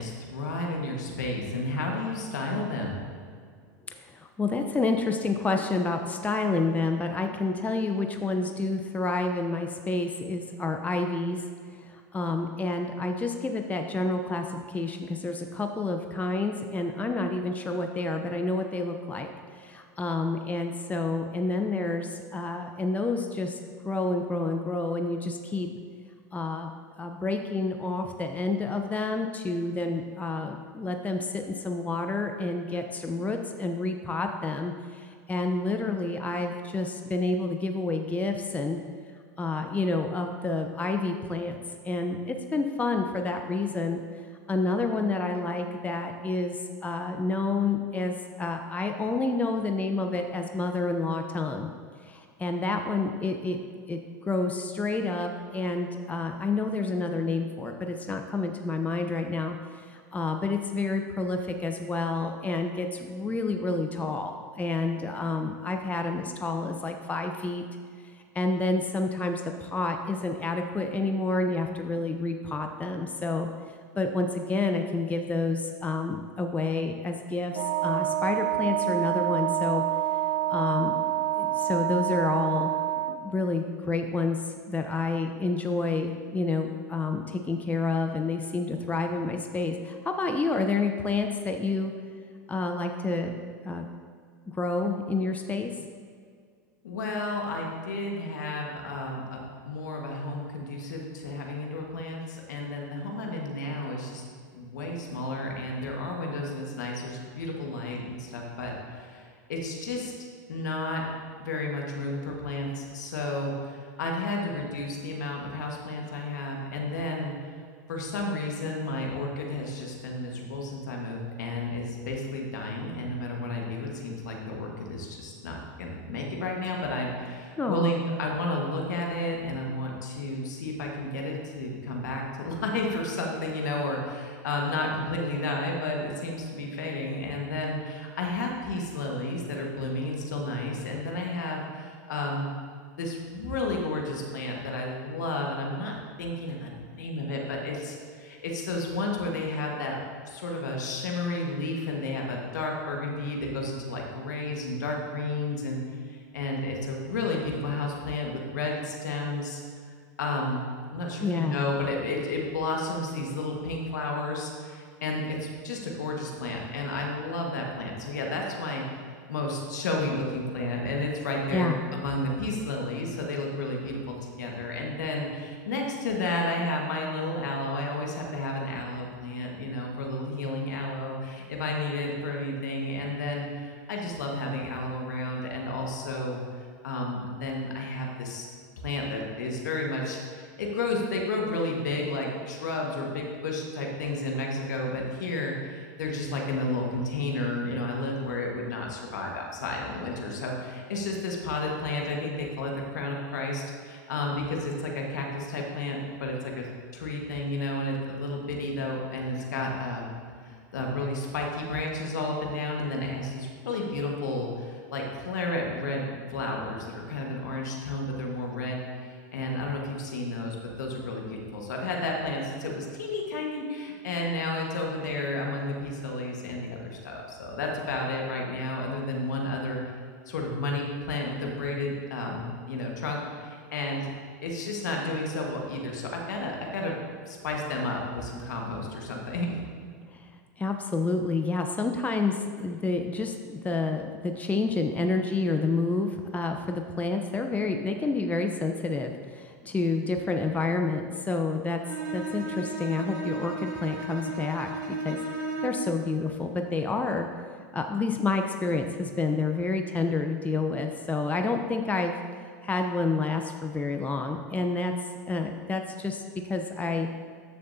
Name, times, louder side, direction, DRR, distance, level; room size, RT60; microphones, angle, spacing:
voice 1, 0.0-3.1 96.8-104.2 104.5-110.2 110.5-111.0 111.4-117.3 117.9-142.5 143.0-150.0 150.3-155.8 156.1-159.6 160.2-160.6 160.9-168.8 169.3-188.4 188.8-210.1 210.4-229.8 230.3-234.1 234.4-236.9 237.3-239.6, left 2 dB, 75° left, 0 dB, 1.6 m, -32 dB
voice 2, 4.0-11.5 11.7-23.6 23.8-25.7 26.3-26.7 27.0-38.8 39.4-44.0 44.5-51.7 52.0-53.6 53.9-54.0 54.3-59.6 59.9-67.6 68.3-73.5 73.9-79.8 80.5-80.9 81.4-82.7 83.1-91.9 92.5-93.4 93.6-93.9 94.5-95.9 127.6-128.0 161.2-161.7 171.5-171.8 240.1-240.3 240.6-251.8 252.1-255.2 255.6-257.3 257.7-262.2 262.6-264.9 265.3-267.1, left 3 dB, 15° left, 4 dB, 0.8 m, -29 dB
Wind instrument woodwind instrument, 77.5-83.3, right 14 dB, 55° right, 0.5 m, -27 dB
Bowed string instrument, 251.8-255.9, right 2 dB, 85° right, 2.5 m, -34 dB
13.5 x 6.8 x 2.8 m, 2.1 s
hypercardioid pair, 85°, 10 cm